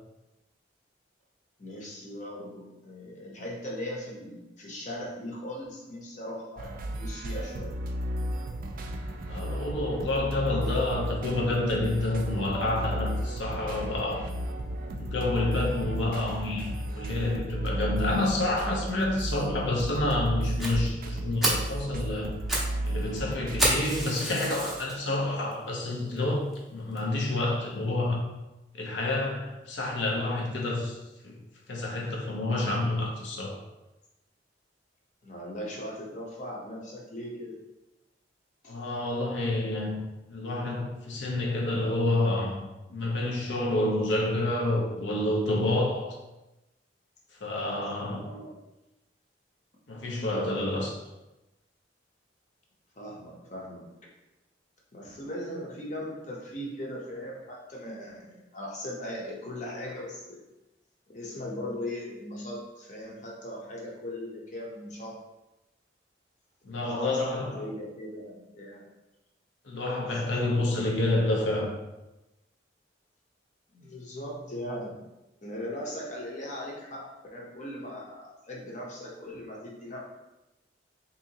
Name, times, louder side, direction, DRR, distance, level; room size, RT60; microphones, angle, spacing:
voice 1, 1.6-7.7 35.2-37.6 38.6-38.8 48.0-48.6 53.0-53.9 54.9-60.4 61.1-65.2 66.8-68.8 70.1-70.2 73.7-75.0 75.4-80.0, left 1 dB, 40° left, -2 dB, 0.7 m, -39 dB
sound 1, 6.6-24.0, right 1 dB, 50° right, 0.3 m, -34 dB
voice 2, 9.3-14.3 15.0-22.4 22.8-26.4 26.7-28.2 28.7-31.0 31.2-31.4 31.7-33.6 38.7-40.0 40.3-42.6 42.9-46.2 47.4-48.3 49.9-51.0 66.7-67.6 69.6-71.7, left 2 dB, 80° left, -1 dB, 0.7 m, -28 dB
Fire, 20.6-20.7 21.1-21.2 21.4-21.7 22.2-22.7 23.0-23.1 23.6-24.9 25.5-25.6 26.2-26.3 26.5-26.6 27.0-27.1, right 1 dB, ahead, 0.5 m, -28 dB
3.6 x 2.7 x 2.8 m, 0.99 s
head